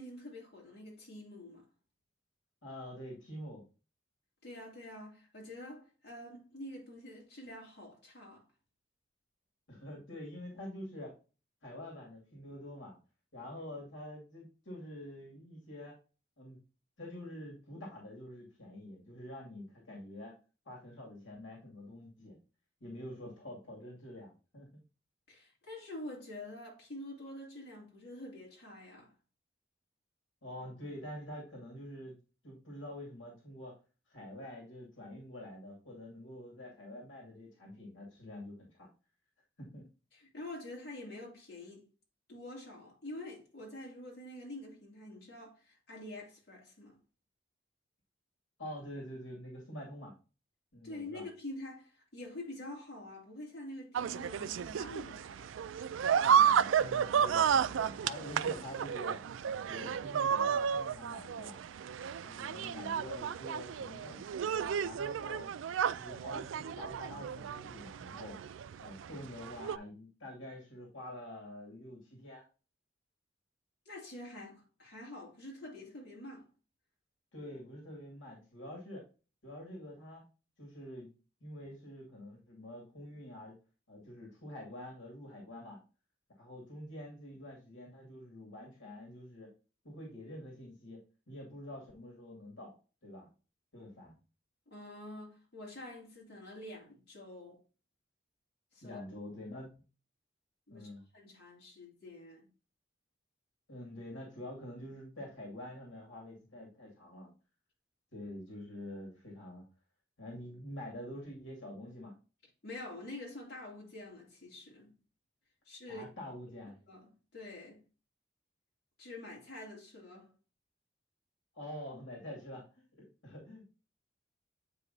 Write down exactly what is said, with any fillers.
最近特别火的那个 Temu 嘛。啊，对，Timo。对呀，对呀，我觉得呃那个东西的质量好差啊。对，因为它就是海外版的拼多多嘛，然后它这就是一些，嗯，它就是主打的就是便宜，就是让你看感觉花很少的钱买很多东西，也没有说保保证质量。但是我觉得拼多多的质量不是特别差呀。哦，对，但是它可能就是就不知道为什么通过海外这转运过来的，或者能够在海外卖的这些产品，它质量就很差。然后我觉得它也没有便宜多少，因为我在如果在那个另一个平台，你知道 AliExpress 吗？哦，对对对，那个速卖通嘛，嗯，我对，那个知道。平台也会比较好啊，不会像那个 他们是 Temu 这个质量差。嗯，而而且它这个有拼多多的二维码扫码，这对心里不是不重要。然后然后然后然后然后呃购的话大概是花了六七天。那其实还还好，不是特别特别慢。对，不是特别慢，主要是主要是这个它就是因为是可能是什么空运啊，呃，就是出海关和入海关嘛，然后中间这一段时间它就是完全就是不会给任何信息，你也不知道什么时候能到，对吧？就很烦。嗯，我上一次等了两周，所以两周，对，那不是嗯很长时间。嗯对，那主要可能就是在海关上面花费实在太长了，对，就是非常，然后你你买的都是一些小东西嘛。没有，我那个算大物件了，其实是啊，大物件。呃，对，就是买菜的车。哦，买菜车。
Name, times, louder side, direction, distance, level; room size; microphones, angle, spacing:
voice 1, 0.0-1.6 4.4-8.5 25.3-29.1 40.1-41.9 42.3-47.0 50.8-55.5 73.8-76.5 94.7-97.6 98.7-99.0 100.7-102.5 112.6-115.0 115.6-116.0 116.9-117.8 119.0-120.3, left 1 dB, 55° left, 2.8 m, -47 dB
voice 2, 2.6-3.6 9.7-11.1 11.6-13.0 13.3-16.0 16.4-16.6 17.0-20.4 20.6-22.4 22.8-24.8 30.4-32.2 32.4-33.8 34.1-38.9 39.6-39.9 48.6-50.1 50.7-51.2 56.3-59.3 59.6-61.6 62.2-64.2 64.8-65.5 65.9-68.4 68.8-72.4 77.3-79.0 79.4-80.2 80.6-81.1 81.4-83.6 83.9-85.8 86.4-89.5 89.8-91.0 91.3-92.7 93.0-93.3 93.7-94.1 98.8-99.7 100.7-101.0 103.7-107.3 108.1-109.6 110.2-112.2 115.9-116.8 121.5-122.6 122.9-123.7, left 1 dB, 80° left, 2.4 m, -46 dB
sound 1, 54.0-69.8, right 8 dB, 80° right, 0.4 m, -32 dB
8.5 x 4.8 x 2.7 m
head